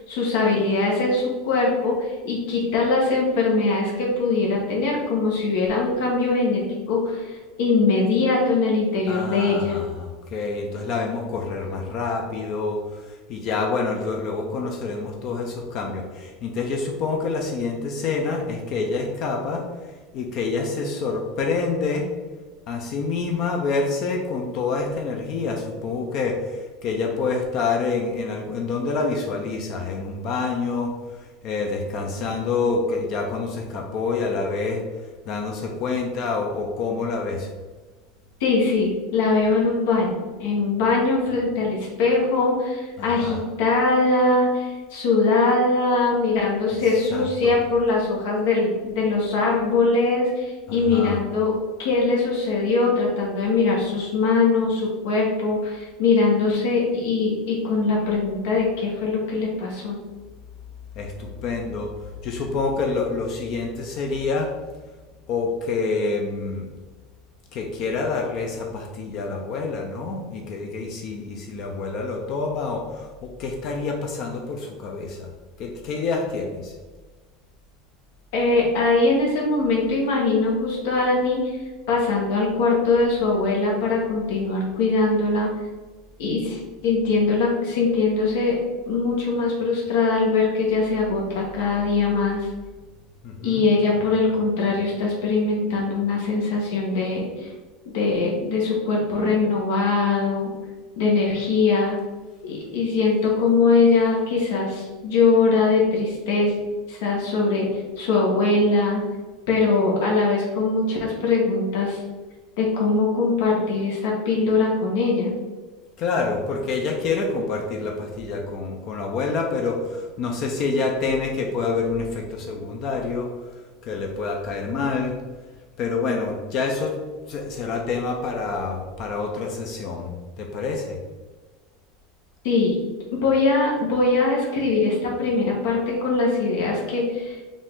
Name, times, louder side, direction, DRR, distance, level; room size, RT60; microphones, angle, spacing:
voice 1, 0.1-6.6 6.9-9.8 38.4-51.5 51.8-60.0 78.3-81.6 81.9-85.5 86.2-88.6 88.9-92.4 93.4-97.5 97.9-100.5 101.0-101.9 102.4-106.5 106.9-107.7 108.0-109.0 109.5-112.0 112.6-115.3 132.4-132.8 133.1-137.4, left 3 dB, 75° left, -3 dB, 1.1 m, -21 dB
voice 2, 9.1-22.1 22.7-30.9 31.4-34.8 35.3-37.5 43.0-43.4 47.1-47.5 50.7-51.2 61.0-64.5 65.3-66.7 67.5-75.3 75.6-76.7 93.2-93.6 116.0-123.3 123.8-125.1 125.8-127.0 127.3-131.0, left 4 dB, 45° left, 2 dB, 0.5 m, -27 dB
5.1 x 2.6 x 3.6 m, 1.3 s
supercardioid pair, 155°, 0 cm